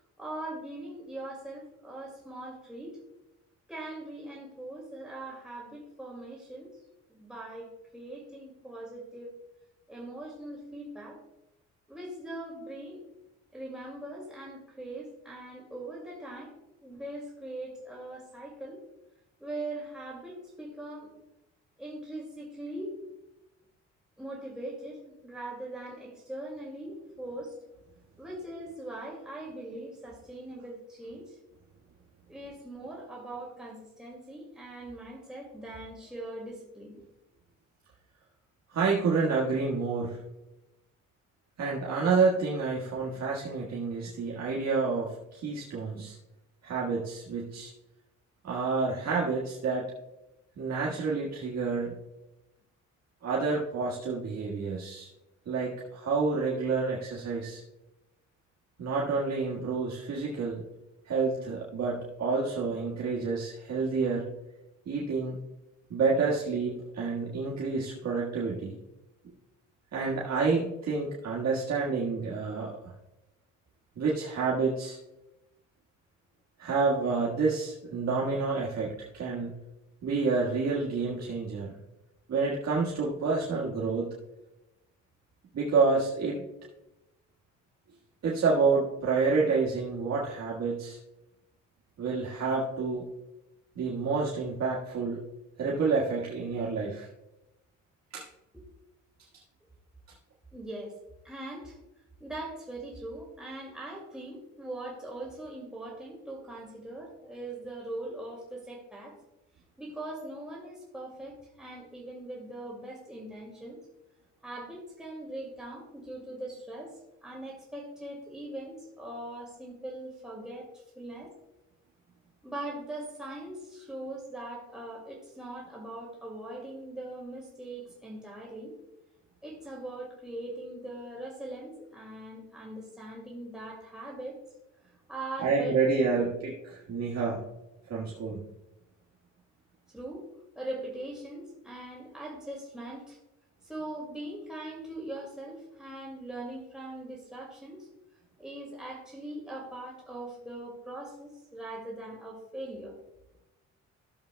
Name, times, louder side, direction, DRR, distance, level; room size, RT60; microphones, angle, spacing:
voice 1, 0.2-3.0 3.7-6.8 7.1-9.3 9.9-11.2 11.9-13.0 13.5-16.5 16.8-18.8 19.4-21.1 21.8-22.9 24.2-27.6 28.2-31.4 32.3-36.9 100.5-100.9 101.2-101.8 102.2-109.1 109.8-113.8 114.4-116.9 117.2-121.3 122.4-128.7 129.4-134.4 135.1-136.3 139.9-140.3 140.6-143.2 143.6-147.9 148.4-152.9, right 1 dB, ahead, -3 dB, 2.3 m, -41 dB
voice 2, 38.7-40.2 41.6-46.2 46.6-47.7 48.4-49.9 50.6-51.9 53.2-55.1 55.4-57.6 58.8-60.6 61.0-64.3 64.8-65.4 65.9-68.8 69.9-72.9 73.9-75.0 76.6-79.5 80.0-81.8 82.3-84.1 85.5-86.4 88.2-91.0 92.0-93.0 93.7-95.2 95.6-97.1 98.1-98.3 135.4-137.4 137.9-138.4, right 4 dB, 60° right, -4 dB, 1.7 m, -29 dB
14.5 x 7.1 x 2.3 m, 0.96 s
cardioid pair, 90°, 30 cm